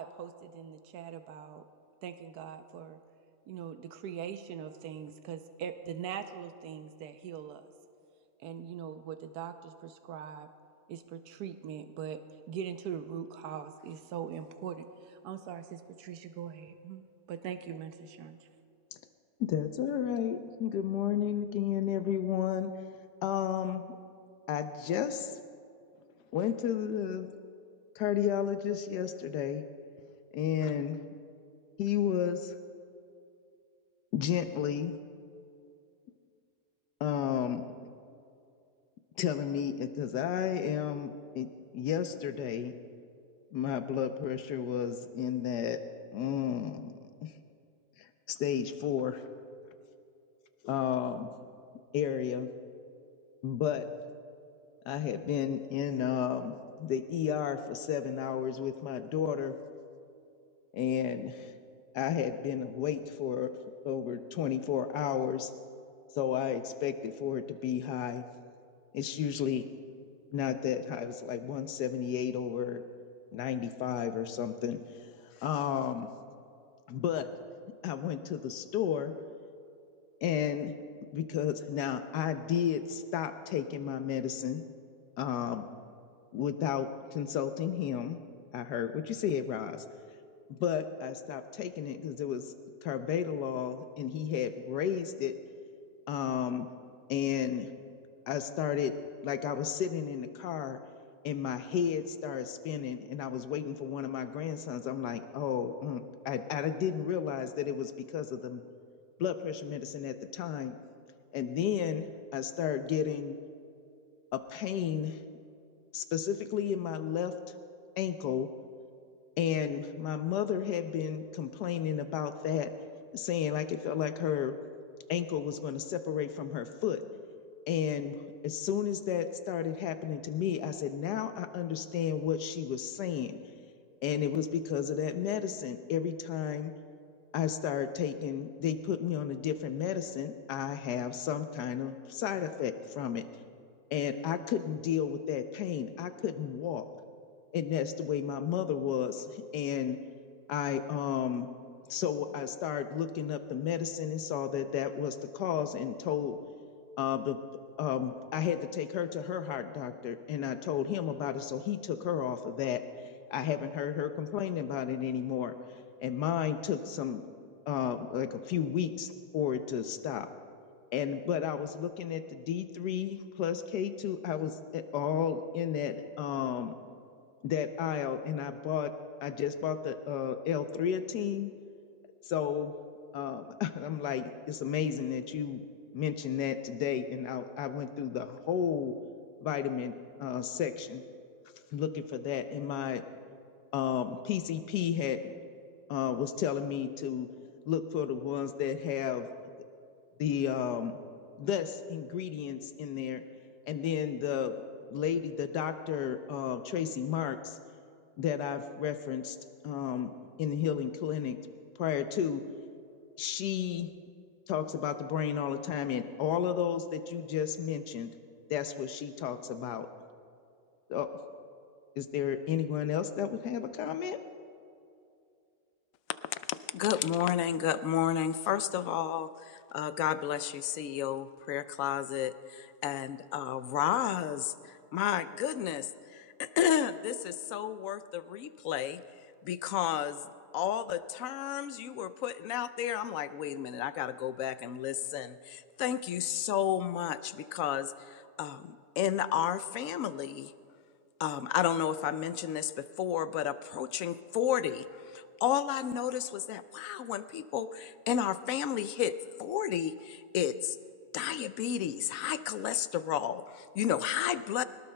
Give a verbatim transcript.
I posted in the chat about thanking God for, you know, the creation of things, because the natural things that heal us, and, you know, what the doctors prescribe is for treatment, but getting to the root cause is so important. I'm sorry, Sis Patricia, go ahead. But thank you, Minister Chandra. That's all right. Good morning again, everyone. Um, I just went to the cardiologist yesterday, and he was gently um, telling me, because I am, yesterday, my blood pressure was in that um, stage four um, area, but I had been in um, the E R for seven hours with my daughter, and I had been awake for over twenty-four hours, so I expected for it to be high. It's usually not that high. It was like one seventy-eight over ninety-five or something. Um, but I went to the store, and because now I did stop taking my medicine um, without consulting him. I heard what you said, Roz, but I stopped taking it because it was carvedilol, and he had raised it. Um, and I started, like, I was sitting in the car and my head started spinning, and I was waiting for one of my grandsons. I'm like, oh, mm. I, I didn't realize that it was because of the blood pressure medicine at the time. And then I started getting a pain specifically in my left ankle. And my mother had been complaining about that, saying like it felt like her ankle was going to separate from her foot. And as soon as that started happening to me, I said, now I understand what she was saying. And it was because of that medicine. Every time I started taking, they put me on a different medicine, I have some kind of side effect from it. And I couldn't deal with that pain. I couldn't walk. And that's the way my mother was. And I, um, so I started looking up the medicine and saw that that was the cause, and told uh, the, um, I had to take her to her heart doctor, and I told him about it. So he took her off of that. I haven't heard her complaining about it anymore. And mine took some, um, like a few weeks for it to stop. And, but I was looking at the D three plus K two. I was all in that, um, that aisle, and I bought, I just bought the, uh, L-threotine. So, um, I'm like, it's amazing that you mentioned that today. And I, I went through the whole vitamin, uh, section looking for that. And my, um, P C P had, uh, was telling me to look for the ones that have the um less ingredients in there. And then the lady, the doctor uh Tracy Marks that I've referenced um in the healing clinic prior to, she talks about the brain all the time, and all of those that you just mentioned, that's what she talks about. So is there anyone else that would have a comment? Good morning. Good morning. First of all, uh, God bless you, C E O Prayer Closet, and uh, Roz. My goodness, this is so worth the replay, because all the terms you were putting out there, I'm like, wait a minute, I got to go back and listen. Thank you so much, because um, in our family, um, I don't know if I mentioned this before, but approaching forty, all I noticed was that, wow, when people in our family hit forty, it's diabetes, high cholesterol, you know, high blood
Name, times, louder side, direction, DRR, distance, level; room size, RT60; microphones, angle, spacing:
voice 1, 0.0-1.6 2.0-3.0 3.5-7.6 8.4-10.5 10.9-12.2 12.5-18.4, right 8 dB, 80° right, 7 dB, 1.2 m, -41 dB
voice 2, 19.4-22.7 23.2-23.9 24.5-25.3 26.3-27.3 28.0-29.6 30.3-31.0 31.8-32.5 34.1-34.9 37.0-37.6 39.2-41.5 41.7-42.7 43.5-45.8 46.1-46.9 47.2-47.3 48.0-49.2 50.6-51.3 51.9-52.5 53.4-53.9 54.9-59.5 60.7-61.5 61.9-63.5 63.8-65.5 66.1-68.2 68.9-69.7 70.3-72.8 73.3-75.1 75.3-76.1 76.9-77.3 77.8-79.1 80.2-80.7 81.1-84.6 85.2-85.6 86.3-88.2 88.5-89.8 90.6-92.5 92.8-95.3 96.1-96.7 97.1-97.7 98.3-98.9 99.2-100.8 101.2-108.6 109.2-110.8 111.3-112.1 112.3-113.4 114.3-115.2 115.9-117.3 118.0-118.5 119.4-122.7 123.1-124.6 125.1-127.0 127.7-128.1 128.4-133.4 134.0-136.7 137.3-143.2 143.9-146.8 147.5-150.0 150.5-151.5 151.9-156.4 157.0-157.4 157.8-162.8 163.3-165.5 166.0-167.2 167.7-170.3 170.9-176.7 177.4-178.9 179.2-181.5 182.3-182.7 183.1-185.6 185.9-188.9 189.4-191.0 191.7-193.0 193.7-195.2 195.9-197.3 197.7-199.3 200.2-201.0 201.4-203.2 203.7-204.5 204.9-207.6 208.2-209.4 209.6-210.1 210.4-211.4 211.8-212.4 213.2-213.9 214.5-218.1 218.5-219.9 220.9-221.1 222.0-224.2, left 9 dB, 90° left, 9 dB, 1.3 m, -32 dB
voice 3, 226.5-239.0 239.4-240.2 240.5-250.5 251.2-259.1 259.4-260.8 261.1-264.6, left 10 dB, 70° left, 14 dB, 0.8 m, -32 dB
24.5 x 18.5 x 2.2 m, 2.4 s
omnidirectional pair, 1.7 m